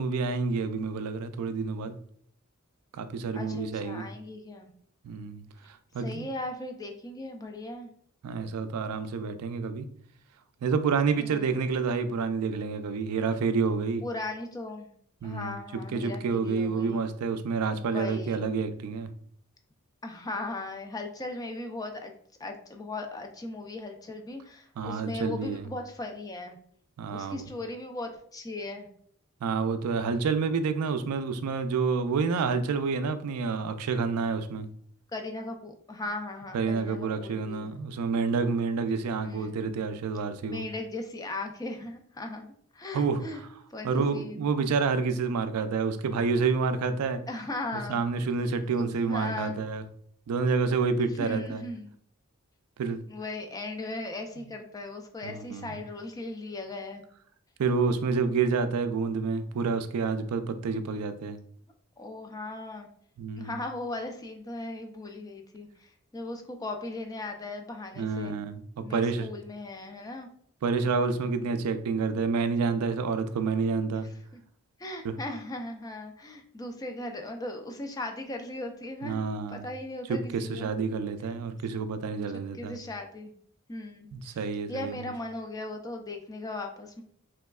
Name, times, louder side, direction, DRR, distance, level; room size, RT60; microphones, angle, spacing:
voice 1, 0.0-2.0 2.9-4.1 5.0-5.4 5.9-6.3 8.2-9.9 10.6-14.0 15.2-15.6 15.9-19.1 24.8-25.7 27.0-27.4 29.4-34.7 36.5-40.7 42.9-43.2 43.8-47.2 47.9-49.8 50.3-51.6 52.8-53.0 55.2-55.7 57.6-61.4 63.2-63.6 68.0-69.3 70.6-74.1 75.0-75.1 79.0-79.7 80.1-82.8 84.1-85.0, right 5 dB, 85° right, 10 dB, 0.4 m, -28 dB
voice 2, 3.3-4.7 6.0-7.9 11.2-11.6 14.0-14.9 15.2-17.0 17.8-18.5 20.0-22.1 22.4-26.6 27.1-28.9 35.1-37.8 39.2-39.7 40.4-43.4 43.7-44.5 47.3-48.0 48.7-49.6 51.1-51.9 53.1-57.0 62.0-62.9 63.4-68.4 68.8-70.3 73.9-74.4 74.8-79.2 79.5-80.7 82.5-83.3 83.7-84.4 84.7-87.0, left 2 dB, 15° left, 4 dB, 0.3 m, -38 dB
3.4 x 3.0 x 2.3 m, 0.63 s
head